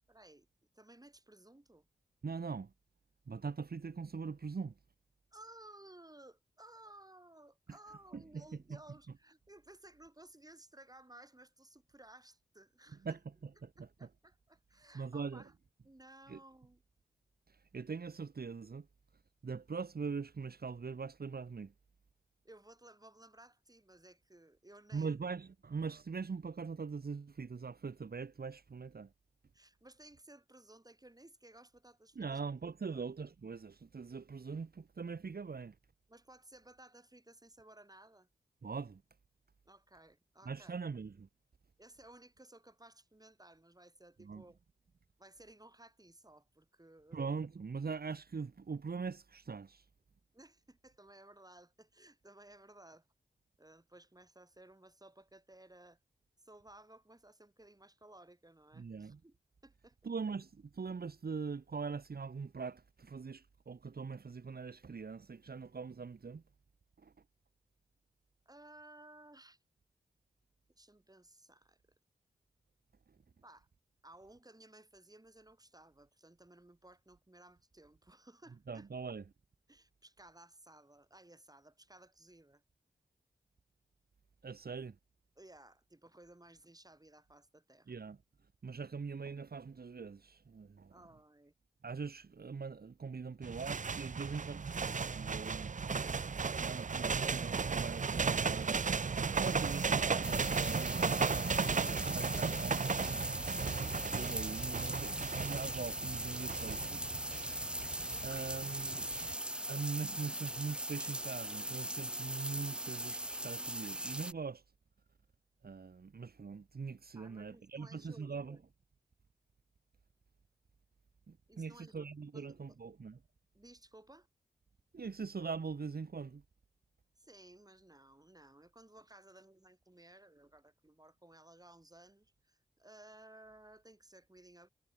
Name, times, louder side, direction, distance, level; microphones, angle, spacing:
voice 1, 0.1-0.5 0.7-1.9 5.3-13.2 13.8-15.5 15.8-16.8 22.4-25.2 29.5-32.4 32.8-33.1 36.1-38.3 39.6-40.7 41.8-44.6 45.2-47.2 50.3-53.1 53.6-56.0 56.4-59.4 59.6-60.0 68.5-69.6 70.8-71.8 73.4-73.7 74.0-78.9 79.7-82.6 85.4-87.9 90.9-91.5 117.1-118.6 121.5-122.1 122.3-122.8 123.5-124.3 127.2-134.7, right 1 dB, 20° right, 7.7 m, -58 dB
voice 2, 2.2-2.7 3.3-4.7 8.1-8.2 13.0-13.2 13.6-14.1 14.9-15.4 16.3-16.4 17.5-18.9 19.4-21.7 24.9-29.1 32.1-35.7 38.6-39.0 40.4-41.3 44.2-44.4 47.1-49.8 58.8-59.2 60.0-66.4 67.0-67.1 78.7-79.2 84.4-84.9 87.9-88.2 88.6-90.9 91.8-95.9 96.5-98.8 99.4-103.3 103.8-107.0 108.2-109.1 109.7-114.6 115.6-118.6 121.3-123.2 124.9-126.4, right 5 dB, 60° right, 1.5 m, -42 dB
sound 1, 93.4-109.3, right 5 dB, 45° right, 0.7 m, -35 dB
sound 2, 100.2-114.3, right 1 dB, 5° right, 0.6 m, -40 dB
wide cardioid pair, 60°, 18 cm